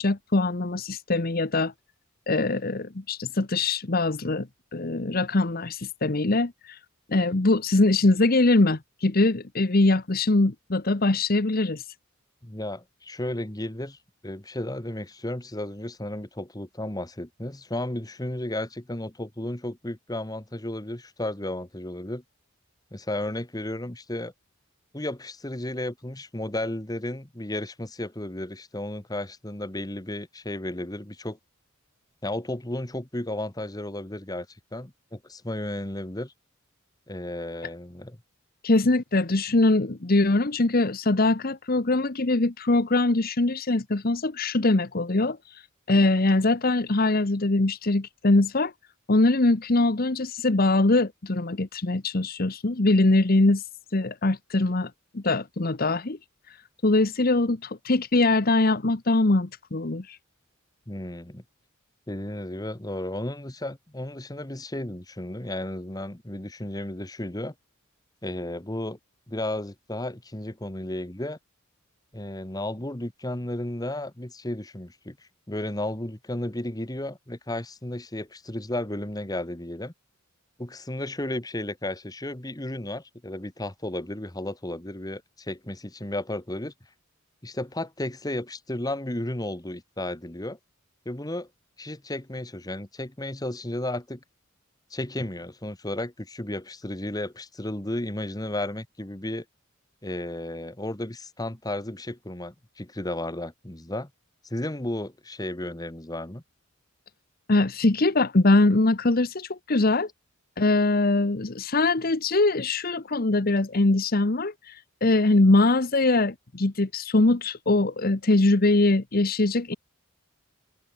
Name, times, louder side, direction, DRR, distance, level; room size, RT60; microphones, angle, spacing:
voice 1, 0.0-1.7 2.3-6.8 7.1-11.8 38.6-45.6 45.9-48.7 49.1-53.6 53.9-56.2 56.8-60.2 107.5-110.1 110.6-119.7, left 2 dB, 45° left, 1.0 m, -22 dB
voice 2, 12.4-14.0 14.2-22.2 22.9-24.3 24.9-31.4 32.2-34.5 34.7-36.3 37.1-38.2 60.9-61.4 62.1-67.5 68.2-69.0 69.3-71.4 72.1-75.2 75.5-79.9 80.6-86.7 87.4-90.6 91.0-91.5 91.8-94.2 94.9-99.4 100.0-104.1 104.5-106.4, left 1 dB, 20° left, 1.4 m, -33 dB
open air
head